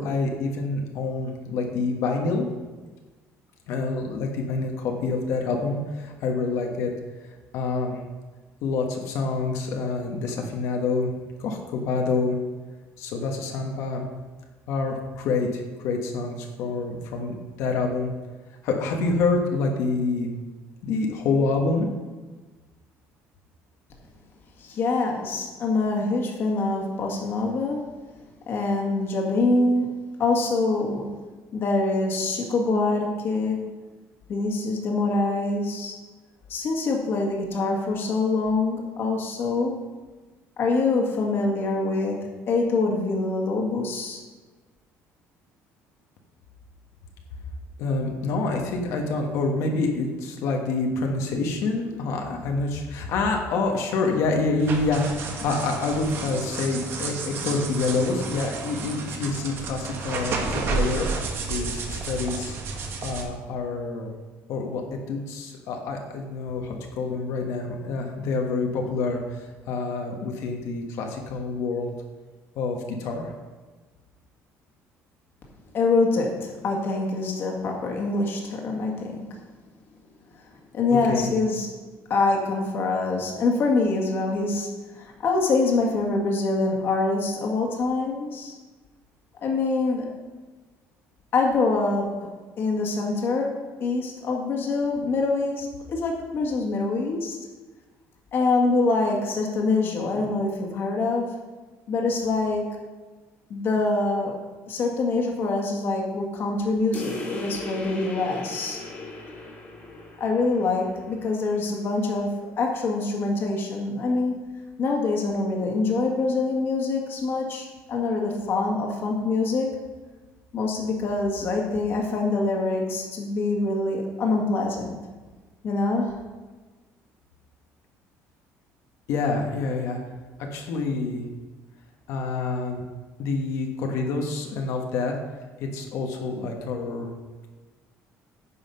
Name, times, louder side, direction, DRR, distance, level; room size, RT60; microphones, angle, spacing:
voice 1, 0.0-2.5 3.7-6.9 7.5-8.0 8.6-11.1 11.4-12.4 13.0-14.1 14.7-18.1 18.6-20.3 20.8-21.9 47.8-64.1 64.5-71.9 72.5-73.3 80.9-81.3 129.1-130.0 130.5-131.2 132.1-132.8 133.2-135.2 135.6-137.1, left 3 dB, 70° left, 2 dB, 1.3 m, -27 dB
voice 2, 24.6-27.9 28.5-31.1 31.5-33.7 34.3-36.0 36.5-39.8 40.6-44.2 75.7-79.3 80.7-81.7 82.1-88.5 89.4-90.1 91.3-92.1 92.6-93.5 93.8-97.4 98.3-101.3 101.9-102.8 103.5-104.4 104.7-108.8 110.2-114.4 114.8-119.8 120.5-125.0 125.6-126.2, left 3 dB, 40° left, 0 dB, 1.8 m, -25 dB
sound 1, 54.6-63.2, right 4 dB, 45° right, 1.3 m, -31 dB
sound 2, 106.9-112.0, left 2 dB, 25° left, 2.0 m, -38 dB
9.8 x 5.7 x 5.5 m, 1.3 s
cardioid pair, 155°, 5 cm